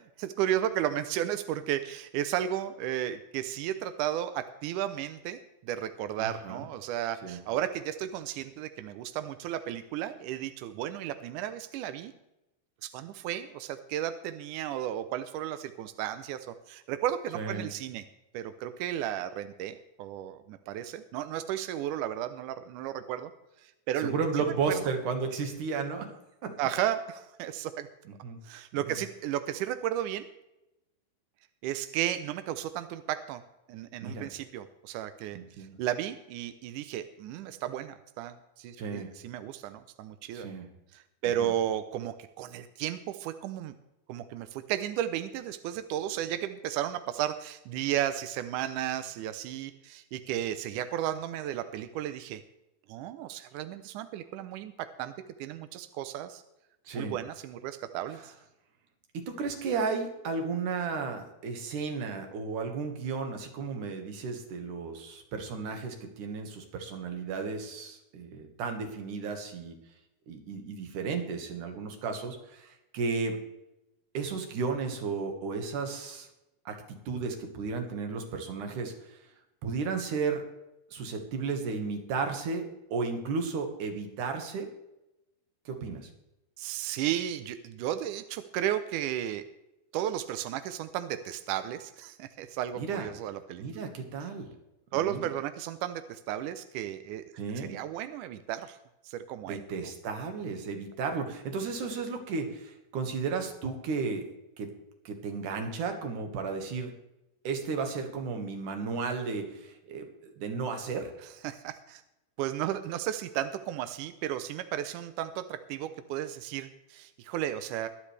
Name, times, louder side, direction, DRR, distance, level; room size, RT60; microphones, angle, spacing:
voice 1, 0.2-12.1 12.8-18.0 18.3-23.3 23.6-24.1 24.7-24.9 26.6-27.9 28.4-30.3 31.6-33.4 33.7-40.5 40.9-43.7 44.1-52.4 52.9-55.1 55.4-56.4 56.9-58.3 86.6-89.4 89.9-93.9 94.9-97.3 97.6-98.8 99.0-99.6 111.4-112.0 112.4-117.9, right 11 dB, 80° right, 10 dB, 1.9 m, -34 dB
voice 2, 6.2-6.6 7.2-7.4 17.3-17.7 24.0-26.1 26.4-26.6 28.1-28.4 28.9-29.0 34.0-34.3 35.3-35.8 38.8-39.1 40.3-40.7 41.4-41.5 56.9-57.2 59.1-69.7 70.3-73.4 74.1-76.3 76.7-79.2 79.6-80.4 80.9-84.7 85.7-86.1 92.8-93.1 93.6-94.5 95.0-95.3 97.3-97.8 99.4-104.3 104.6-104.7 105.0-106.9 107.4-111.1, right 4 dB, 60° right, 5 dB, 2.9 m, -34 dB
23.5 x 8.6 x 3.3 m, 0.92 s
omnidirectional pair, 4.3 m